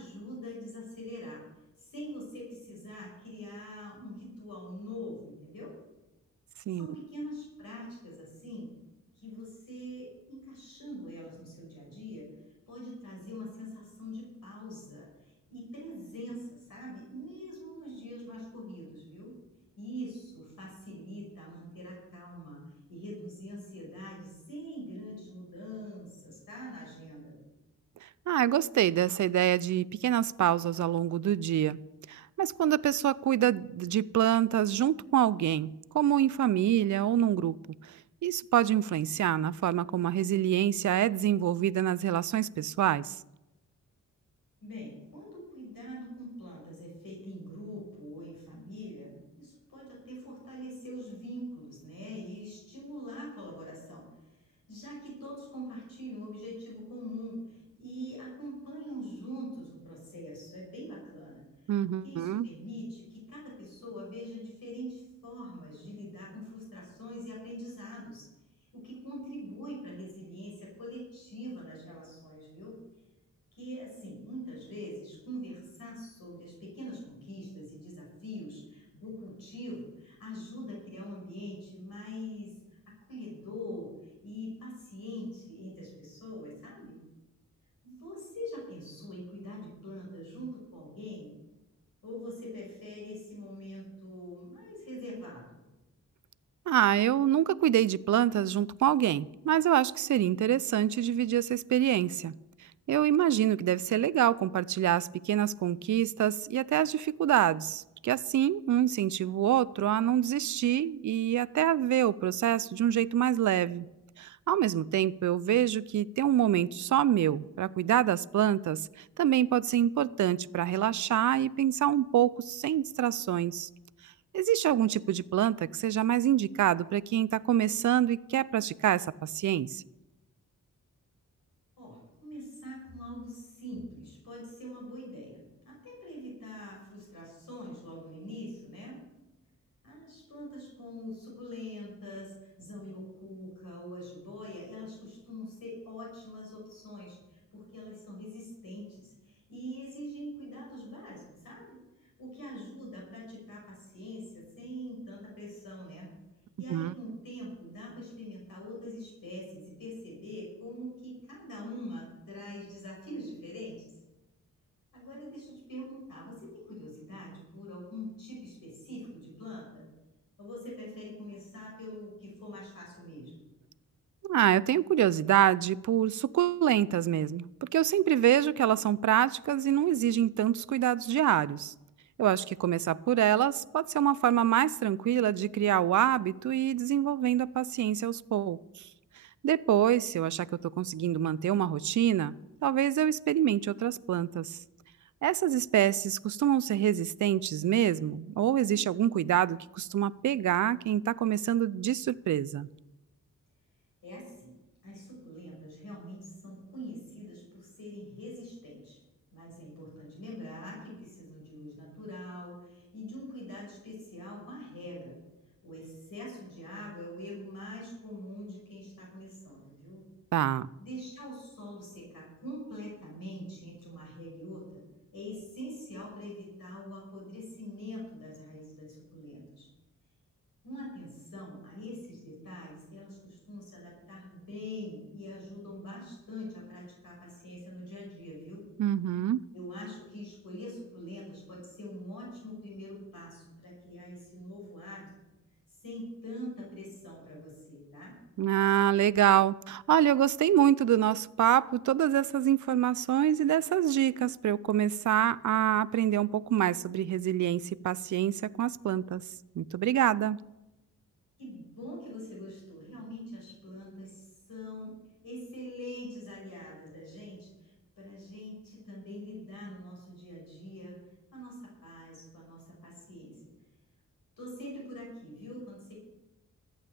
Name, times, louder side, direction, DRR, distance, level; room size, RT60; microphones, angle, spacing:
voice 1, 0.0-1.4 1.9-5.7 6.7-8.7 9.1-12.3 12.7-19.3 19.8-22.6 22.9-27.4 44.6-61.7 62.0-68.2 68.7-72.8 73.6-82.5 83.1-87.0 87.8-91.3 92.0-95.6 131.8-139.0 139.8-151.8 152.2-156.1 156.6-163.9 164.9-169.9 170.4-173.4 204.0-204.5 204.8-209.0 209.3-215.2 215.6-220.0 220.8-224.8 225.1-229.7 230.6-238.7 239.5-245.1 245.8-248.1 261.4-264.9 265.2-271.0 271.3-273.4 274.4-275.9, equal, 85° left, -4 dB, 5.8 m, -44 dB
voice 2, 28.3-31.8 32.1-37.6 38.2-43.1 61.7-62.5 96.7-102.3 102.9-113.9 114.2-118.9 119.2-123.7 124.3-129.8 156.7-156.9 174.2-181.7 182.2-188.9 189.4-192.3 192.6-194.6 195.2-202.7 220.3-220.7 238.8-239.4 248.4-259.2 259.6-260.4, right 11 dB, 60° right, 20 dB, 0.5 m, -26 dB
14.0 x 8.8 x 6.9 m, 0.98 s
cardioid pair, 65°, 33 cm